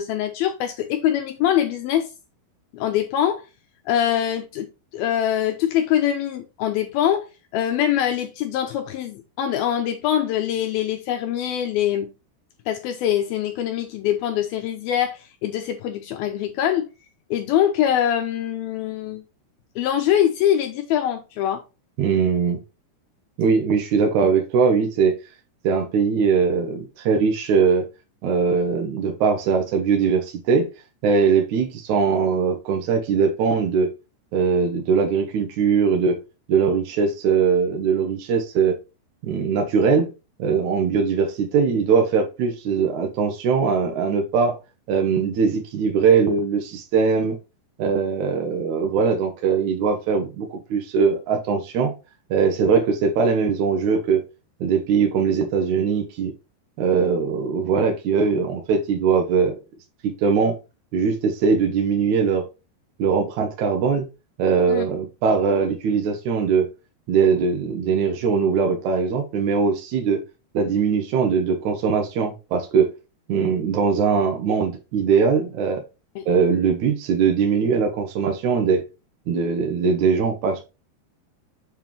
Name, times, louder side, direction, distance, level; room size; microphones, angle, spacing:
voice 1, 0.0-2.1 2.7-3.4 3.9-7.3 7.5-12.1 12.7-16.9 17.3-19.2 19.8-21.6 64.7-64.9 76.2-76.3, left 10 dB, 80° left, 2.4 m, -23 dB
voice 2, 22.0-22.6 23.4-25.2 25.6-27.9 28.2-30.7 31.0-33.9 34.3-36.2 36.5-38.8 39.2-40.1 40.4-44.6 44.9-47.4 47.8-51.9 52.3-54.2 54.6-56.3 56.8-59.6 60.2-60.6 60.9-62.5 63.0-64.1 64.4-66.7 67.1-70.2 70.5-72.9 73.3-75.8 76.3-78.8 79.3-80.6, right 5 dB, 70° right, 1.9 m, -21 dB
7.3 x 5.4 x 3.0 m
omnidirectional pair, 4.8 m